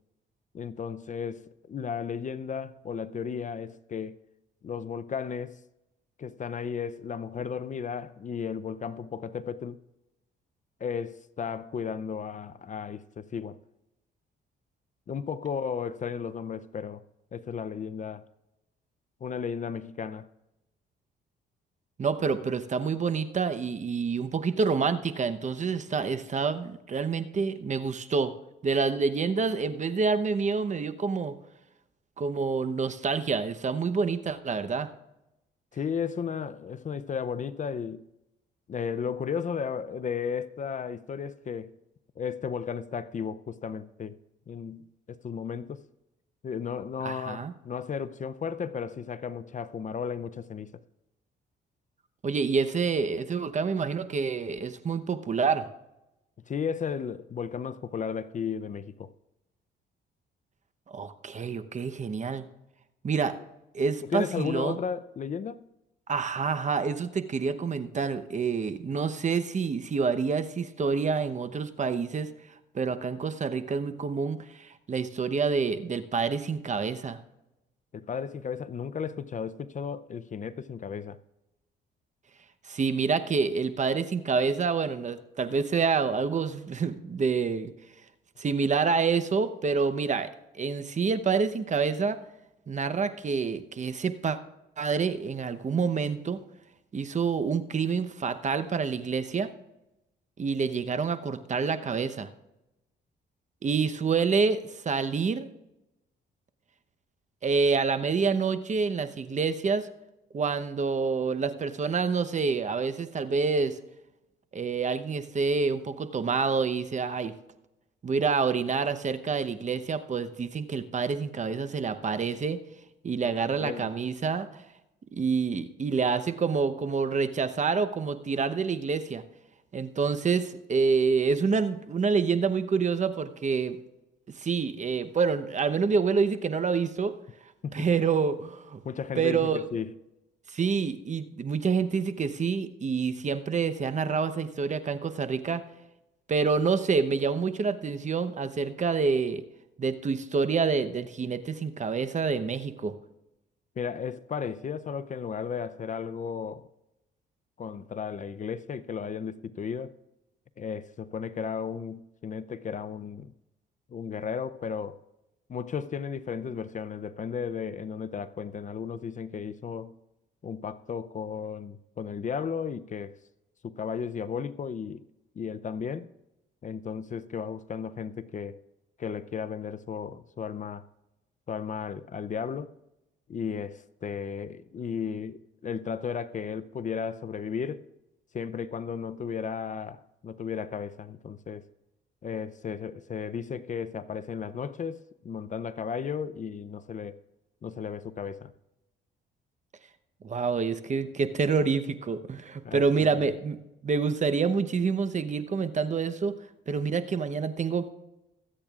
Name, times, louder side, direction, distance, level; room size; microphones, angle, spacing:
voice 1, 0.5-4.2 4.6-5.6 6.2-9.8 10.8-13.6 15.1-17.0 17.3-18.2 19.2-20.3 35.7-38.0 38.7-41.7 42.2-44.2 44.5-45.8 46.4-50.7 56.5-59.1 64.0-65.7 77.9-81.2 123.2-123.9 137.6-137.9 138.8-139.9 153.8-156.7 157.6-159.9 160.6-163.3 163.9-165.0 165.5-169.9 170.4-173.2 173.6-175.0 175.4-176.1 176.6-178.6 179.0-180.8 181.5-182.7 183.3-187.8 188.3-191.6 192.2-197.2 197.6-198.5 202.6-203.3, left 7 dB, 40° left, 0.5 m, -34 dB
voice 2, 22.0-28.3 28.6-31.4 32.2-34.9 47.0-47.5 52.2-55.7 60.9-62.5 63.0-63.3 63.7-64.8 66.1-72.3 72.7-77.2 82.7-87.7 88.4-90.3 90.5-92.2 92.7-94.4 94.8-96.4 96.9-99.5 100.4-102.3 103.6-105.5 107.4-109.9 110.3-113.8 114.5-117.3 118.0-122.6 123.0-124.5 125.1-129.2 129.7-133.8 134.4-137.1 137.7-138.8 139.2-139.6 140.5-145.6 146.3-149.4 149.8-152.9 200.2-203.6 203.8-206.3 206.7-207.9, right 5 dB, 35° right, 0.9 m, -27 dB
24.0 x 8.7 x 2.4 m
cardioid pair, 90°, 20 cm